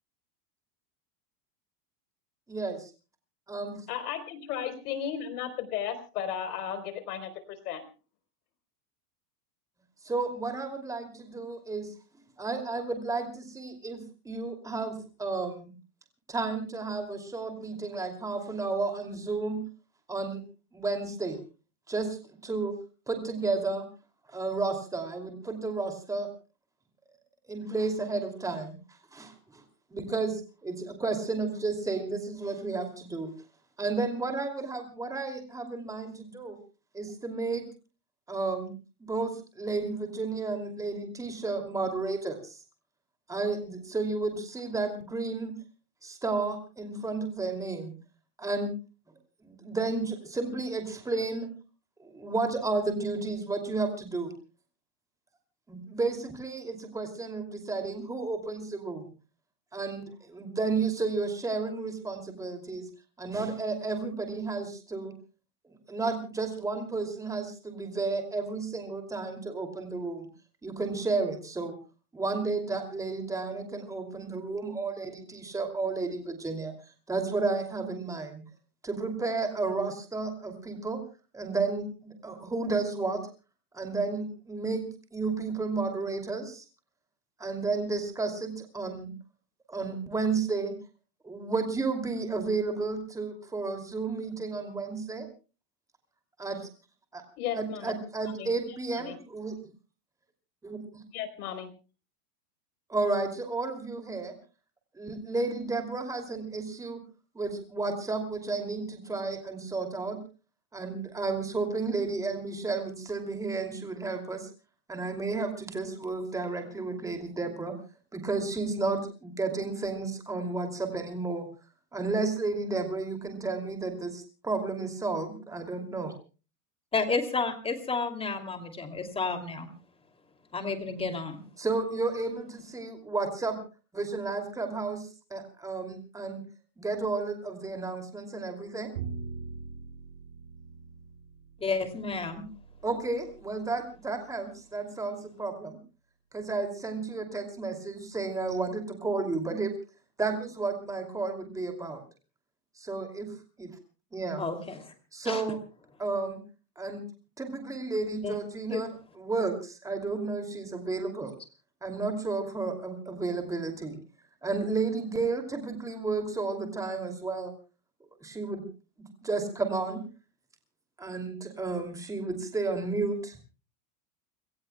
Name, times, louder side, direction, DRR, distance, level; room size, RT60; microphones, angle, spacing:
voice 1, 2.5-2.9 3.5-3.8 10.0-11.9 12.4-15.7 16.3-19.6 20.1-20.4 20.7-21.4 21.9-22.2 22.4-22.7 23.1-23.8 24.3-26.3 27.5-28.7 29.1-29.6 29.9-33.3 33.8-36.6 36.9-37.7 38.3-38.7 39.0-42.6 43.3-45.6 46.0-47.9 48.4-48.7 49.4-51.5 52.0-54.3 55.7-59.0 59.7-62.9 63.2-65.1 65.9-70.3 70.6-71.7 72.1-76.7 77.1-78.4 78.8-81.0 81.3-83.2 83.7-86.6 87.4-89.1 89.7-90.7 91.2-95.3 96.4-96.6 97.5-99.6 102.9-104.3 105.0-107.0 107.3-110.2 110.7-114.5 114.9-117.7 118.1-121.5 121.9-126.1 131.6-133.6 133.9-136.4 136.8-138.9 142.8-145.8 146.3-149.7 150.2-152.0 152.8-153.3 153.6-153.8 154.1-154.4 155.1-155.6 156.0-156.4 156.8-157.0 157.4-158.9 159.2-161.3 161.8-164.0 164.4-167.5 168.2-168.6 169.0-170.0 171.0-173.4, right 3 dB, 5° right, 5 dB, 2.7 m, -32 dB
voice 2, 3.9-7.3 7.7-7.8 97.4-98.0 98.4-99.2 101.1-101.7, left 9 dB, 70° left, 10 dB, 4.2 m, -35 dB
voice 3, 126.9-129.7 130.5-131.4 141.6-142.4 154.4-154.9 155.2-155.4 158.2-158.4 158.7-158.8, left 4 dB, 10° left, 7 dB, 2.7 m, -31 dB
Bowed string instrument, 138.9-145.1, right 5 dB, 85° right, 2.6 m, -43 dB
29.5 x 18.5 x 2.3 m, 0.34 s
supercardioid pair, 150°, 46 cm